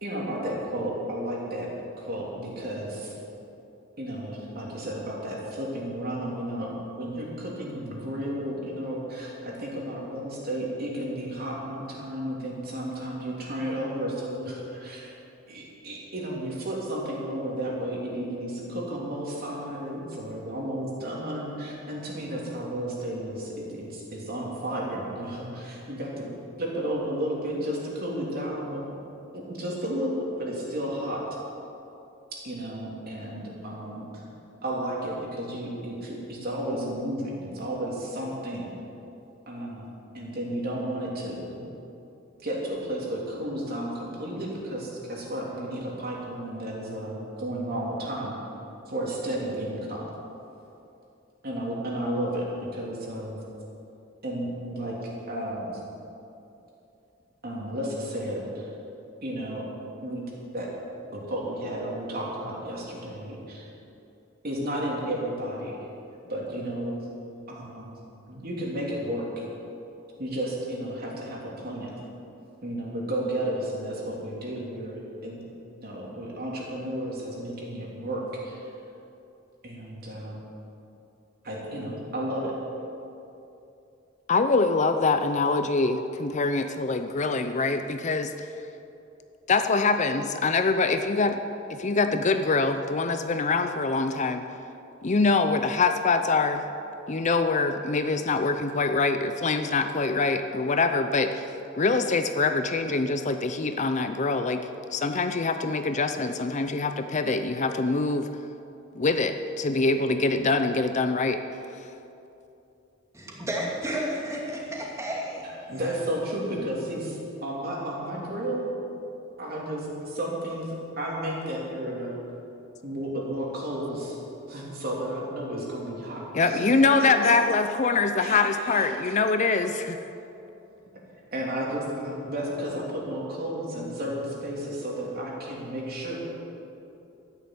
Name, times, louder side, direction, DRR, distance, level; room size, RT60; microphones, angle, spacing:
voice 1, 0.0-1.7 2.0-3.1 4.0-15.1 15.5-26.3 26.6-29.0 29.3-31.2 32.4-34.1 34.6-38.7 39.5-39.8 40.1-41.7 42.4-48.4 48.9-50.1 51.4-53.4 54.2-55.0 55.3-55.8 57.4-58.6 59.2-59.7 60.0-60.2 60.5-60.7 61.1-63.7 64.4-65.8 66.2-67.0 67.5-67.9 68.3-69.3 70.2-71.9 72.6-75.5 75.8-78.6 79.6-80.4 81.4-82.5 115.7-118.7 119.4-122.1 122.8-124.2 124.5-126.7 127.0-127.3 128.2-128.9 131.3-136.2, right 1 dB, 50° right, -3 dB, 3.3 m, -32 dB
voice 2, 84.3-88.3 89.5-91.4 91.7-94.4 95.0-96.6 97.1-101.5 101.8-104.7 104.9-108.3 108.9-111.4 126.3-130.0, left 3 dB, 35° left, 8 dB, 0.5 m, -24 dB
voice 3, 113.1-116.0, equal, 15° right, -3 dB, 2.5 m, -32 dB
13.0 x 10.0 x 7.9 m, 2.8 s
head